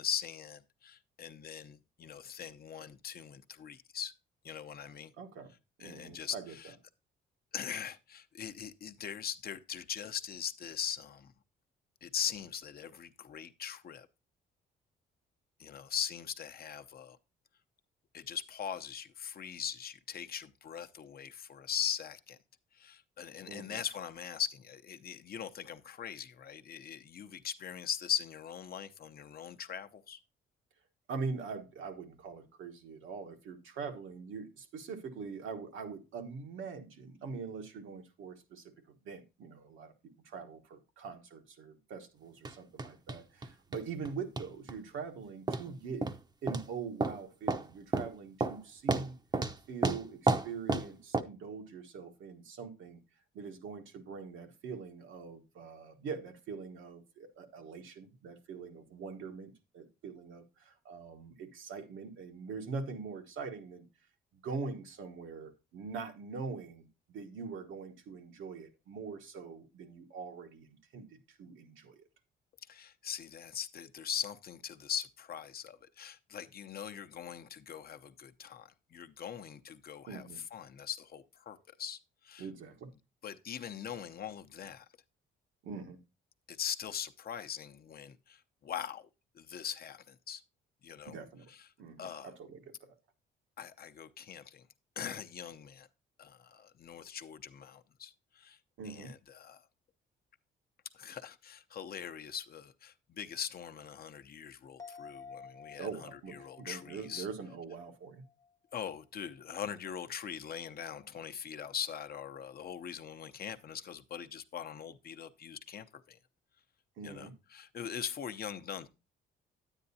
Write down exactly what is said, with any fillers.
the sand, and then, you know, thing one, two, and threes. You know what I mean? Okay. And, and Mhm. I just get that. it, it, it there's there there just is this um it seems that every great trip, you know, seems to have a it just pauses you, freezes you, takes your breath away for a second. And and, and Mhm. that's what I'm asking you. It, it- you don't think I'm crazy, right? It, it, you've experienced this in your own life, on your own travels? I mean, I I wouldn't call it crazy at all. If you're traveling, you specifically, I would I would imagine. I mean, unless you're going for a specific event, you know, a lot of people travel for concerts or festivals or something like that. But even with those, you're traveling to get an oh wow feeling. You're traveling to see, feel, experience, indulge yourself in something that is going to bring that feeling of uh, yeah, that feeling of uh, elation, that feeling of wonderment, that feeling of um, excitement. And there's nothing more exciting than going somewhere not knowing that you are going to enjoy it more so than you already intended to enjoy it. See, that's there, there's something to the surprise of it. Like, you know, you're going to go have a good time. You're going to go have Mhm. fun. That's the whole purpose. Exactly. But even knowing all of that, Mhm. it's still surprising when, wow, this happens. You know, Definitely. Mhm. I uh, totally get that. I, I go camping, young man, uh, North Georgia mountains, Mhm. and uh, hilarious. Uh, biggest storm in a hundred years rolled through. I mean, we Oh had wow. hundred Well, year old there, there's trees. there's an oh wow for you. Oh, dude, a hundred year old tree laying down twenty feet outside our. Uh, the whole reason we went camping is because a buddy just bought an old beat up used camper van. You know, Mhm. it, was- it was for young done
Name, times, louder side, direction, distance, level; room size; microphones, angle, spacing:
voice 1, 0.0-4.1 4.4-5.1 5.8-6.7 7.5-11.3 12.0-14.1 15.6-17.2 18.1-22.4 22.7-30.2 72.7-82.5 83.2-84.9 86.5-89.1 89.3-90.4 90.8-91.1 91.5-91.6 92.0-92.3 93.6-94.6 95.0-95.9 96.2-98.6 98.8-99.6 100.9-107.3 108.7-116.2 117.0-118.9, left 8 dB, 50° left, 0.7 m, -41 dB
voice 2, 5.2-5.5 5.8-6.5 23.5-23.8 31.1-39.9 40.2-46.0 46.4-49.2 49.7-53.0 53.3-63.9 64.4-72.0 80.1-80.4 82.4-82.9 85.6-86.0 91.1-91.5 91.8-92.9 98.8-99.1 105.8-108.2 117.0-117.3, right 5 dB, 80° right, 1.3 m, -43 dB
sound 1, 42.4-42.5 42.8-43.5 43.7-44.1 44.4-44.7 45.5-45.7 46.0-46.2 46.5-46.7 47.0-47.2 47.5-47.7 47.9-48.1 48.4-48.6 48.9-49.6 49.8-50.9 51.1-51.2, right 3 dB, 20° right, 0.6 m, -31 dB
sound 2, 104.8-108.5 108.8-108.9, left 5 dB, 15° left, 0.8 m, -52 dB
9.5 x 8.9 x 2.7 m
cardioid pair, 90°, 20 cm